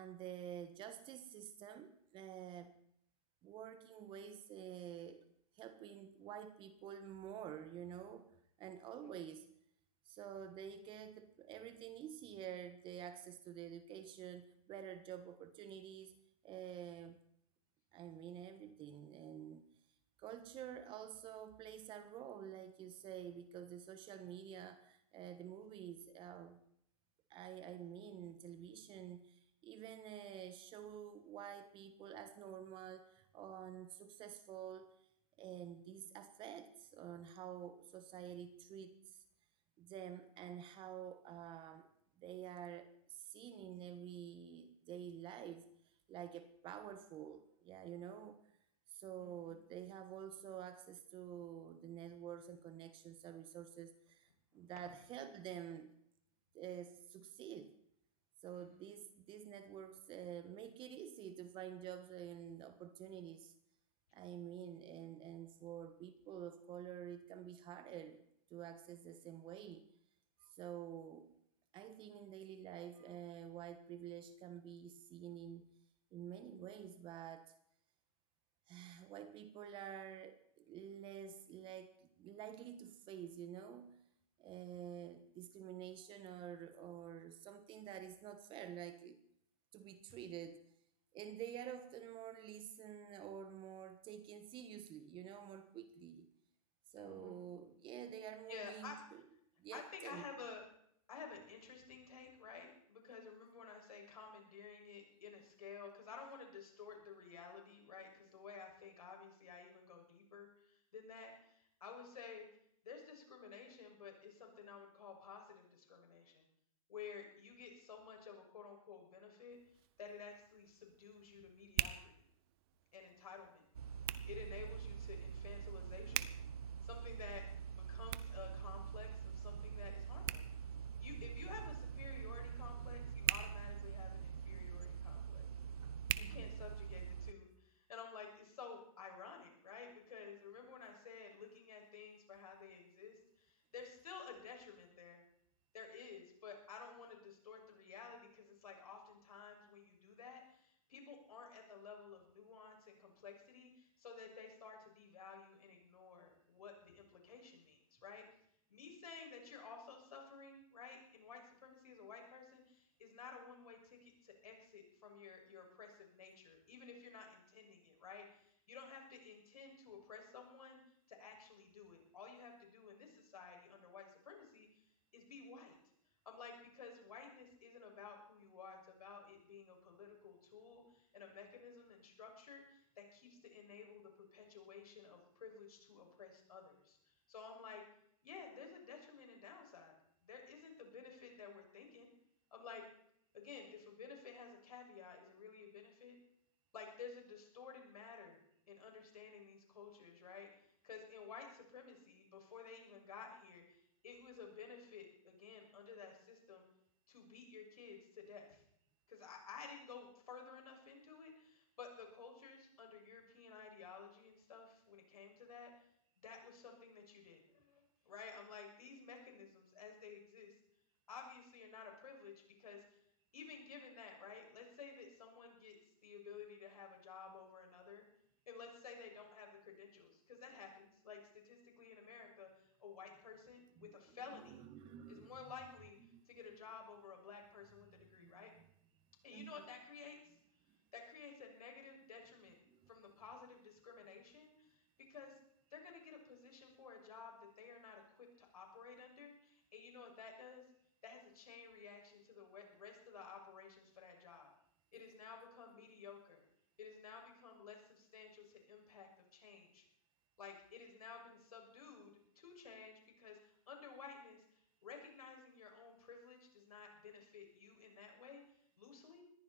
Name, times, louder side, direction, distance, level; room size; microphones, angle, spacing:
voice 1, 0.0-2.8 3.4-5.2 5.5-8.3 8.6-9.5 10.0-16.2 16.4-17.2 17.9-19.6 20.2-26.6 27.3-34.9 35.4-39.0 39.8-41.9 42.2-45.7 46.1-48.4 48.9-55.9 56.5-57.7 58.4-63.5 64.1-68.2 68.5-69.8 70.4-71.3 71.7-75.7 76.1-77.5 78.7-84.0 84.4-89.2 89.7-90.6 91.1-96.3 96.9-99.2 99.6-100.3 136.1-136.5 233.8-234.0 234.3-235.3 236.1-236.2 237.9-238.5 239.3-239.6 240.7-240.8 242.7-242.9, right 10 dB, 25° right, 1.5 m, -50 dB
voice 2, 9.0-9.3 49.2-49.6 58.5-58.9 96.9-97.4 98.5-99.0 99.7-100.6 101.1-112.5 112.8-116.5 116.9-119.6 120.0-122.2 122.9-123.6 124.3-126.3 126.8-127.4 127.7-130.7 131.0-135.5 136.2-145.2 145.7-158.2 158.7-170.8 171.1-174.7 175.1-175.8 176.2-187.8 188.2-190.0 190.2-192.1 192.5-192.9 193.3-196.1 196.7-198.4 198.7-206.6 207.1-208.6 209.1-215.9 216.2-220.5 221.1-223.0 223.3-225.8 226.0-228.0 228.5-234.6 235.1-236.0 236.3-238.5 239.2-240.4 240.9-242.6 242.9-245.4 245.7-250.6 251.0-254.5 254.9-256.4 256.8-259.8 260.4-264.4 264.8-268.4 268.8-269.2, left 6 dB, 80° left, 6.6 m, -54 dB
Hands, 119.5-137.2, right 15 dB, 45° right, 0.9 m, -47 dB
sound 1, 123.7-137.3, right 7 dB, 85° right, 1.2 m, -45 dB
20.5 x 14.5 x 4.4 m
hypercardioid pair, 135°, 19 cm